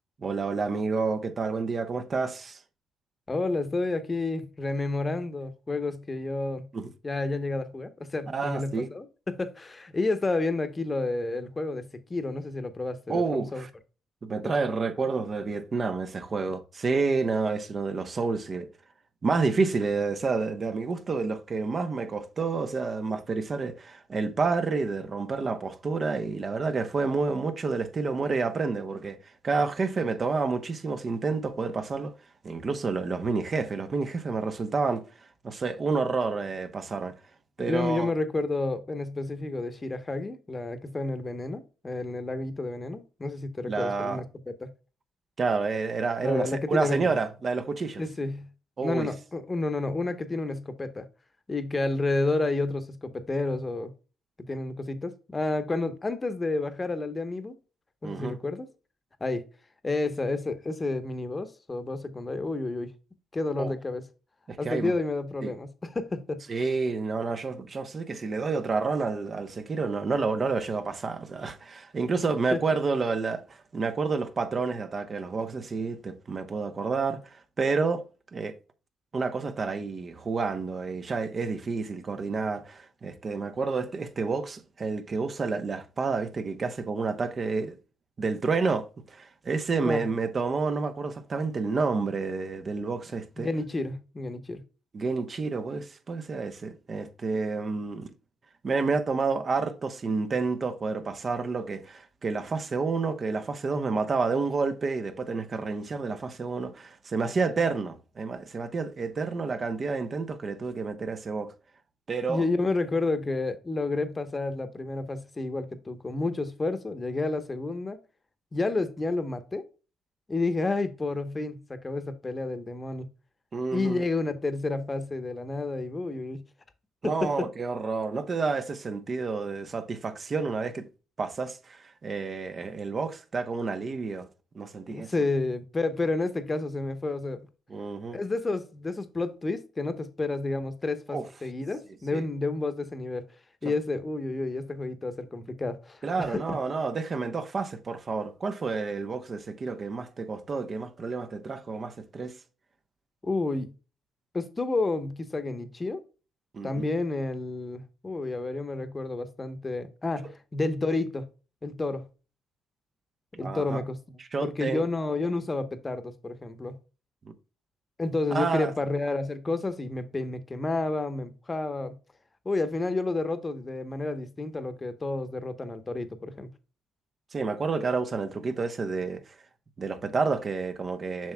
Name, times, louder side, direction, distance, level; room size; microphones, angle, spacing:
voice 1, 0.2-2.6 6.7-6.9 8.3-8.9 13.1-13.7 14.2-18.7 19.2-32.1 32.4-35.1 35.4-37.1 37.6-38.1 43.7-44.2 45.4-48.0 48.8-49.1 58.0-58.4 63.6-63.7 64.5-64.9 65.4-65.5 66.5-78.0 78.3-78.6 79.1-87.8 88.2-93.5 94.9-98.1 98.6-111.5 112.1-112.5 123.5-124.0 127.0-130.9 131.2-134.3 134.5-135.1 137.7-138.2 141.1-141.3 142.1-142.2 146.0-152.4 156.5-156.8 163.4-163.8 164.2-164.8 167.2-167.3 168.3-168.7 177.3-179.2 179.8-181.3, right 4 dB, 40° right, 0.9 m, -29 dB
voice 2, 3.3-6.6 7.0-13.6 14.4-14.5 37.6-44.7 46.2-47.1 48.0-48.5 48.8-51.1 51.5-53.9 54.5-57.6 58.0-58.7 59.2-59.4 59.8-62.9 63.3-64.0 64.6-66.4 72.5-72.6 89.8-90.0 93.4-94.6 112.3-118.0 118.5-119.7 120.3-123.1 123.7-126.4 127.0-127.5 134.9-137.4 138.1-143.3 143.6-146.4 153.2-153.7 154.3-156.0 156.6-161.2 161.6-162.0 163.4-166.8 168.0-171.9 172.4-176.5, left 2 dB, 25° left, 1.0 m, -30 dB
7.5 x 5.9 x 2.2 m
cardioid pair, 90°, 0 cm